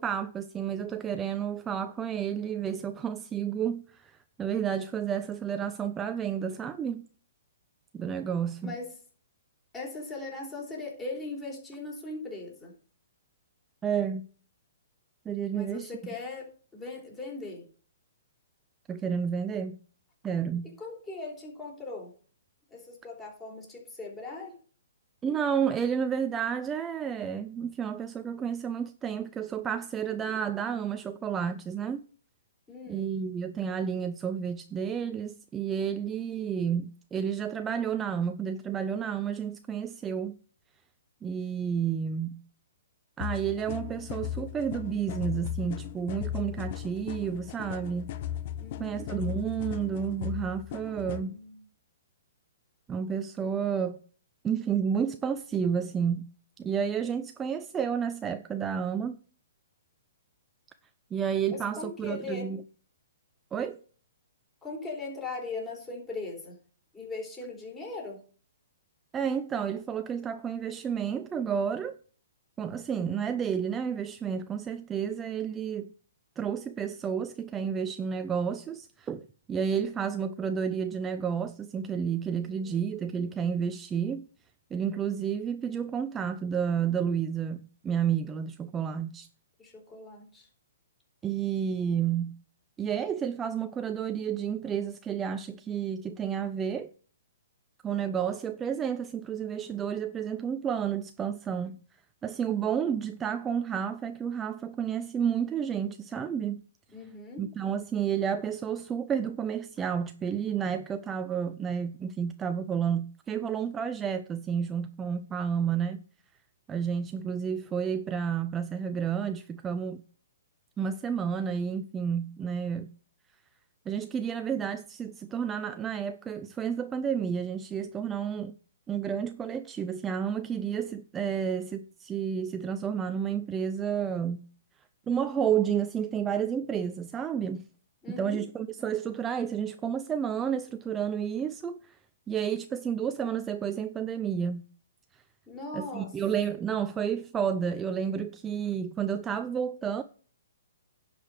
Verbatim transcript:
papo, assim, mas eu tô querendo falar com ele, ver se eu consigo, na verdade, fazer essa aceleração para venda, sabe? Do negócio. Mas essa aceleração seria ele investir na sua empresa. É, seria de Mas você investir. quer ven- vender. Tô querendo vender? Quero. E como que ele te encontrou? Essas plataformas tipo Sebrae? Não, ele na verdade é, enfim, uma pessoa que eu conheço há muito tempo, que eu sou parceira da, da Ama Chocolates, né? Hum, E eu tenho a linha de sorvete deles, e ele, ele já trabalhou na Ama. Quando ele trabalhou na Ama, a gente se conheceu. E ah, e ele é uma pessoa super do business, assim, tipo, muito comunicativo, sabe? Conhece todo uhum. mundo. O Rafa é uma pessoa, enfim, muito expansiva, assim. E aí a gente se conheceu nessa época da Ama. E aí ele Mas passou como que por outras. ele, Oi? como que ele entraria na sua empresa? Investindo dinheiro? É, então, ele falou que ele tá com investimento agora. Com- Assim, não é dele, né? O investimento, com certeza ele trouxe pessoas que querem investir em negócios. E aí ele faz uma curadoria de negócios, assim, que ele, que ele acredita, que ele quer investir. Ele, inclusive, pediu o contato da, da Luísa, minha amiga lá do chocolate. De chocolate. E, e é isso, ele faz uma curadoria de empresas que ele acha que, que tem a ver com o negócio e apresenta, assim, para os investidores, apresenta um plano de expansão. Assim, o bom de estar com o Rafa é que o Rafa conhece muita gente, sabe? Uhum. Então, assim, ele é a pessoa super do comercial. Tipo, ele, na época eu tava, né, enfim, que tava rolando, porque rolou um projeto, assim, junto com, com a AMA, né? A gente, inclusive, foi aí pra, pra Serra Grande, ficamos uma semana aí, enfim, né? A gente queria, na verdade, se, se tornar, na, na época, isso foi antes da pandemia, a gente ia se tornar um, um grande coletivo. Assim, a AMA queria se, eh, se, se, se transformar numa empresa, uma holding, assim, que tem várias empresas, sabe? Então a gente Uhum. começou a estruturar isso, a gente ficou uma semana estruturando isso, e aí, tipo assim, duas semanas depois vem pandemia. Assim, eu Nossa. lembro, não, foi foda. Eu lembro que quando eu tava voltando,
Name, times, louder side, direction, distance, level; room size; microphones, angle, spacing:
voice 1, 0.0-7.1 7.9-8.7 13.8-14.3 15.3-15.9 18.9-19.8 20.2-20.7 25.2-32.0 32.9-40.4 41.2-42.4 43.2-48.1 48.8-51.3 52.9-54.0 54.4-56.3 56.6-59.2 61.1-62.6 63.5-63.8 69.1-72.0 72.6-75.9 76.4-84.2 84.7-89.3 91.2-92.3 92.8-96.9 97.8-101.8 102.2-106.6 107.4-116.0 116.7-120.0 120.8-122.9 123.9-128.5 128.9-134.4 135.1-137.6 138.1-142.0 142.3-144.6 145.1-145.2 145.7-150.0, right 7 dB, 15° right, 0.5 m, -31 dB
voice 2, 9.7-12.7 15.5-17.6 20.8-22.1 22.7-24.5 32.7-33.1 48.6-49.1 50.9-51.6 61.5-62.5 64.6-66.5 66.9-68.2 82.4-83.2 89.6-90.5 106.9-107.4 138.0-138.4 145.5-146.1, left 3 dB, 15° left, 4.0 m, -39 dB
sound 1, 43.2-51.3, left 11 dB, 45° left, 0.7 m, -37 dB
10.5 x 5.0 x 6.7 m
hypercardioid pair, 145°, 0 cm